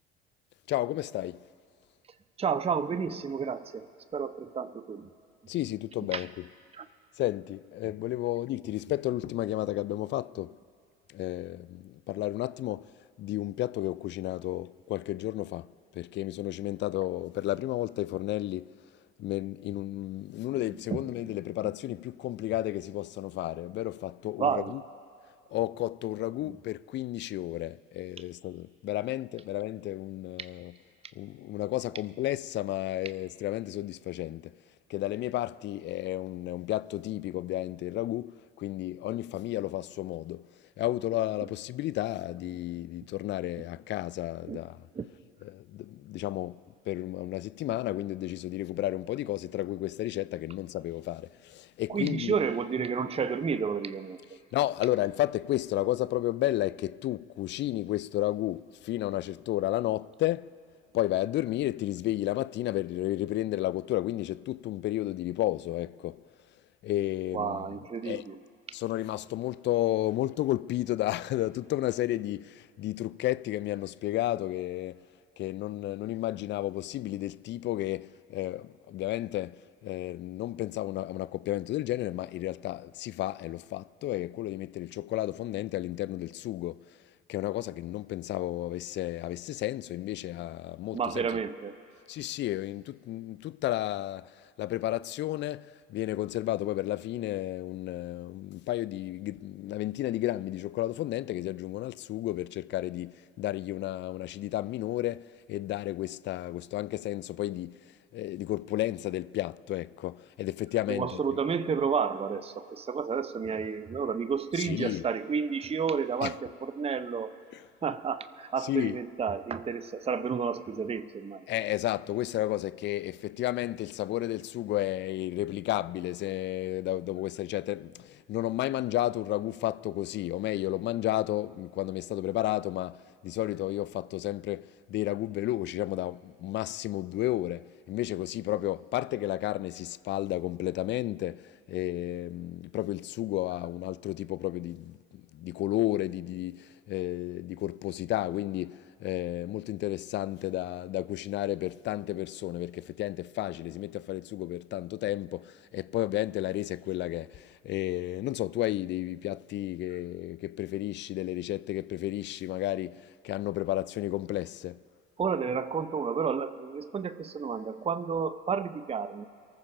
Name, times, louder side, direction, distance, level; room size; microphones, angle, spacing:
voice 1, 0.7-1.4 5.5-6.3 7.2-10.6 11.1-12.9 13.2-15.7 15.9-18.8 19.2-24.8 25.5-30.7 31.2-34.5 34.9-40.5 40.8-44.8 45.4-52.4 54.5-60.5 60.9-66.2 66.8-67.6 68.1-68.2 68.7-75.0 75.4-86.9 87.3-91.2 92.1-107.8 108.1-111.4 114.6-115.0 116.2-116.3 118.7-119.0 121.5-164.8, left 15 dB, 35° left, 0.4 m, -32 dB
voice 2, 2.4-5.1 6.1-6.3 6.7-6.9 20.9-21.3 24.4-24.7 26.4-26.6 28.2-28.3 30.4-30.5 31.0-31.1 44.5-44.6 44.9-45.1 51.9-54.4 67.3-68.4 90.9-91.8 110.9-117.3 117.8-121.5 138.5-138.7 165.2-169.3, right 6 dB, 20° right, 0.7 m, -31 dB
28.0 x 14.5 x 2.6 m
figure-of-eight pair, 60°, 31 cm